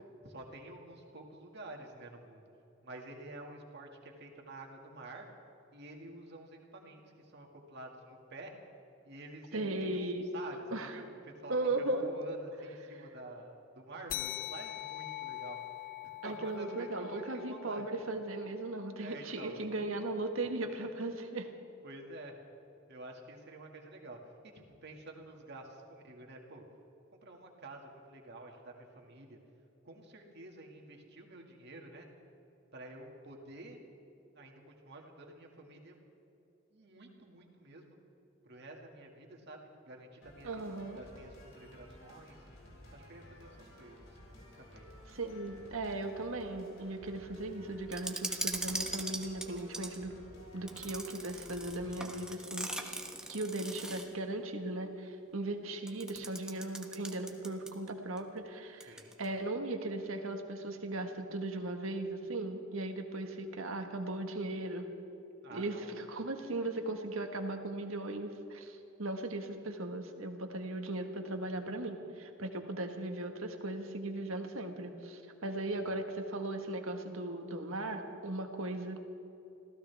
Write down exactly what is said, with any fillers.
Só tem alguns poucos lugares, né, no mundo. Mas ele é um esporte que é feito na água do mar e ele usa uns equipamentos que são acoplados no pé e eles elevam, Sei. sabe? Você já viu que o pessoal fica Uhum. voando assim em cima da, do mar, meu? Aquilo lá é muito legal. É Aquilo uma é das muito coisas que legal. eu mais Nunca tenho vi vontade. pobre fazer mesmo, não. Tem- É, Tinha então. que ganhar na loteria pra fazer. Pois é. Eu acho que seria uma coisa legal. E, tipo, pensando nos gastos comigo, né? Pô, comprar uma casa muito legal, ajudar minha família. Com certeza em investir o meu dinheiro, né? Pra eu poder ainda continuar ajudando a minha família muito, muito mesmo. Pro resto da minha vida, sabe? Garantir da minha, Aham. das minhas futuras gerações. Acho que eu ia fazer essas coisas também. Sim, é, eu também ia querer fazer isso, de garantir o futuro da minha família, independentemente do, do que eu quisesse fazer da minha vida, assim, que o dele estivesse garantido, né? Investir, deixar o dinheiro rendendo por conta própria. Sim. É, não ia querer ser aquelas pessoas que gastam tudo de uma vez, assim, e aí depois fica, ah, acabou o dinheiro. Ah, E aí você não. fica, como assim você conseguiu acabar com milhões? Não seria essas pessoas. Eu botaria o dinheiro pra trabalhar pra mim, pra que eu pudesse viver outras coisas e seguir vivendo sempre. Mas aí, agora que você falou esse negócio do, do mar, uma coisa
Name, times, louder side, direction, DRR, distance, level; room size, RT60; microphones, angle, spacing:
voice 1, 0.2-2.4 2.8-5.3 5.7-8.5 9.1-15.6 16.0-17.9 19.0-19.6 20.8-20.9 21.8-22.4 22.9-24.2 24.4-26.6 27.2-29.4 29.8-32.1 32.7-33.9 34.3-36.0 36.7-38.0 38.4-42.4 42.9-44.0 44.6-44.9 58.9-59.2 65.4-65.9, right 2 dB, 55° right, 1 dB, 2.1 m, -49 dB
voice 2, 9.5-10.2 10.7-10.9 11.5-12.1 16.2-21.5 40.4-41.0 45.1-50.2 50.5-64.9 65.5-79.0, right 2 dB, 80° right, 5 dB, 1.5 m, -37 dB
sound 1, 14.1-19.0, left 14 dB, 40° left, 0.4 m, -43 dB
sound 2, 40.2-52.2, left 1 dB, 70° left, 4.9 m, -55 dB
sound 3, 47.9-50.0 50.7-54.2 55.9-57.9 58.2-58.3 58.8-59.3, right 1 dB, 5° right, 1.1 m, -40 dB
26.0 x 16.0 x 3.5 m, 2.9 s
head